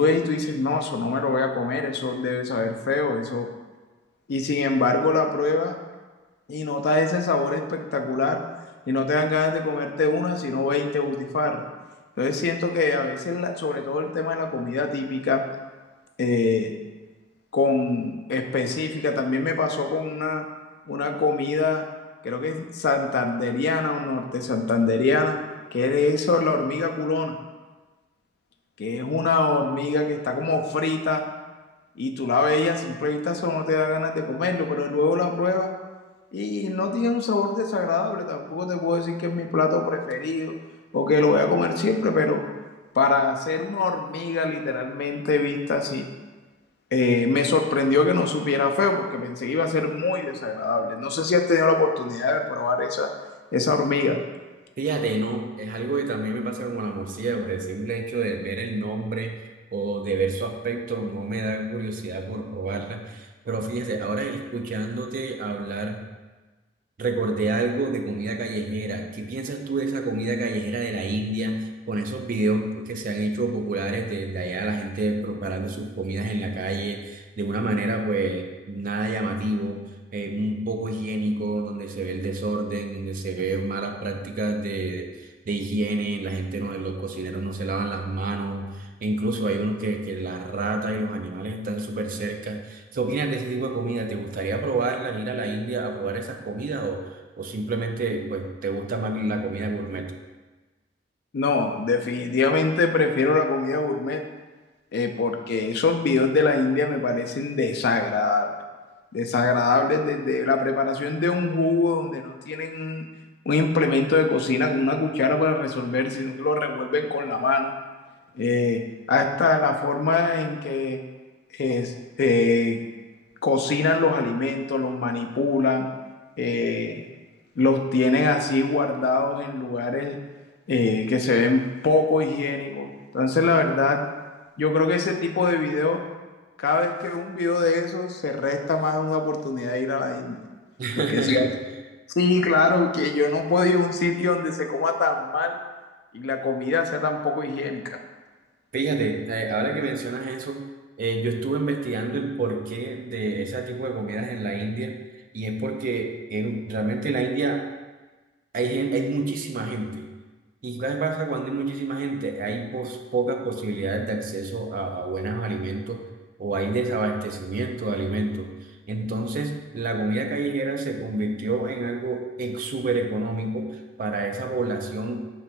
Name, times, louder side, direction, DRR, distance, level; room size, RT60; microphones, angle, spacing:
voice 1, 0.0-3.5 4.3-5.8 6.5-8.4 8.9-11.6 12.2-15.4 16.2-16.8 17.5-20.5 20.9-21.8 22.2-25.4 25.7-27.4 28.8-31.3 32.0-35.7 36.3-40.6 40.9-42.4 43.0-46.1 46.9-53.1 53.5-54.2 101.3-104.2 104.9-108.5 109.1-113.1 113.5-117.7 118.4-118.8 119.1-121.0 121.5-122.8 123.4-125.9 126.4-127.0 127.6-130.2 130.7-132.9 133.1-134.0 134.6-136.0 136.6-140.4 141.0-141.5 142.2-145.6 146.1-148.0, left 3 dB, 65° left, 5 dB, 0.4 m, -23 dB
voice 2, 54.8-59.4 59.7-66.1 67.0-85.1 85.5-100.1 140.8-141.5 148.7-150.7 151.0-155.0 155.3-157.6 158.5-160.1 160.6-166.0 166.4-168.5 168.9-175.2, right 3 dB, 50° right, 4 dB, 0.4 m, -28 dB
5.8 x 3.8 x 2.2 m, 1.2 s
head